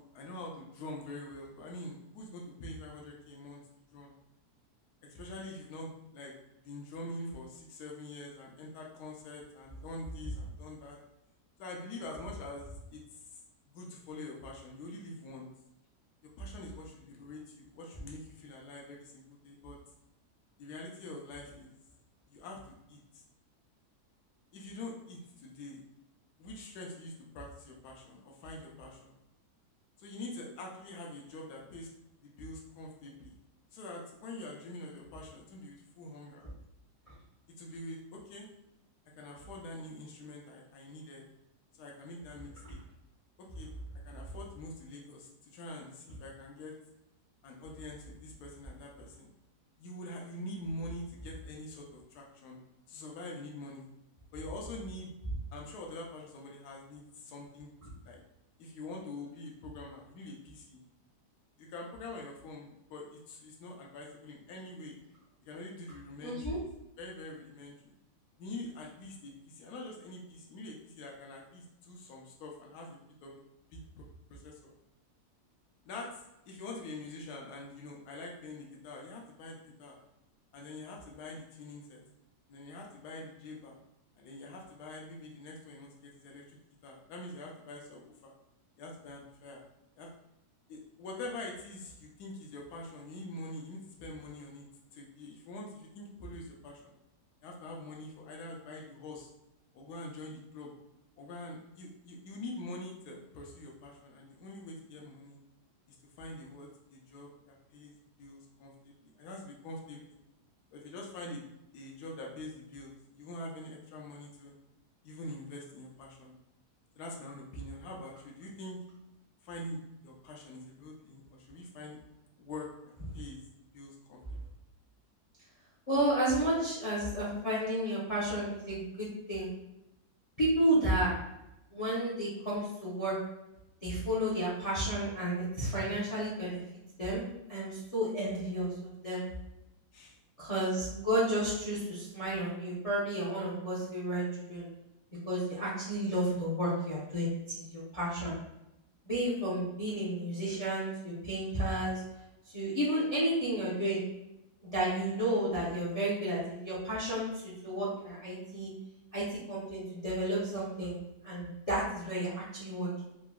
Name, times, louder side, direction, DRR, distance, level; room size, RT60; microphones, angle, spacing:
voice 1, 0.0-4.1 5.0-6.3 6.6-11.0 11.6-13.0 13.7-15.5 16.4-19.8 20.6-21.7 22.3-23.0 24.5-25.8 26.4-29.1 30.0-31.9 32.2-33.3 33.7-36.4 37.6-38.5 39.2-41.2 41.8-42.8 43.4-43.7 44.0-46.7 47.4-49.3 49.8-52.6 52.9-53.9 54.3-55.1 55.5-57.7 58.0-58.2 58.6-60.8 61.6-64.9 65.4-66.6 67.0-67.8 68.4-73.4 73.7-74.0 74.3-74.7 75.8-79.9 80.5-82.0 82.5-83.8 84.2-88.3 88.8-89.6 90.0-90.1 90.7-94.7 94.9-96.9 97.4-99.3 99.7-100.7 101.2-105.4 105.9-107.9 108.2-110.2 110.7-114.5 115.0-116.3 117.0-118.8 119.4-122.0 122.4-123.4 123.7-124.2 139.9-140.2, left 2 dB, 75° left, -1 dB, 1.1 m, -45 dB
voice 2, 66.2-66.6 125.9-129.5 130.4-131.1 131.7-133.2 133.8-136.6 137.0-137.2 137.5-139.3 140.4-144.2 144.5-144.7 145.3-148.4 149.0-152.0 152.5-154.0 154.6-158.7 159.1-161.0 161.2-163.0, right 1 dB, 40° left, -8 dB, 0.5 m, -32 dB
3.7 x 2.1 x 2.3 m, 0.91 s
omnidirectional pair, 1.8 m